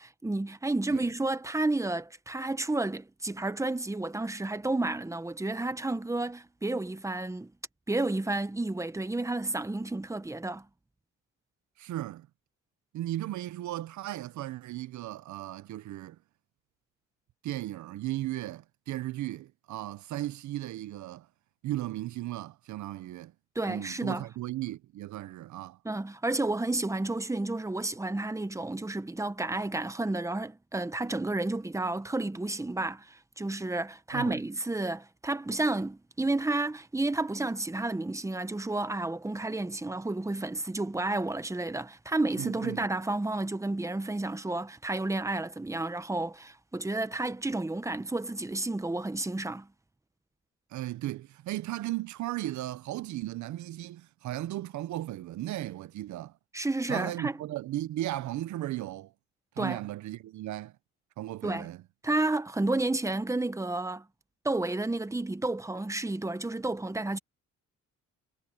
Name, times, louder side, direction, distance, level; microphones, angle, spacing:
voice 1, 0.0-7.5 7.9-10.6 23.5-24.3 25.8-49.7 56.5-57.3 59.6-59.8 61.4-61.7 62.0-64.0 64.4-67.2, right 2 dB, 10° right, 1.2 m, -31 dB
voice 2, 11.8-12.3 12.9-16.2 17.4-21.3 21.6-23.3 23.7-25.8 34.1-34.4 42.4-42.9 50.7-56.4 56.9-59.1 59.6-60.7 61.2-61.8, right 15 dB, 70° right, 0.7 m, -36 dB
cardioid pair, 90°, 30 cm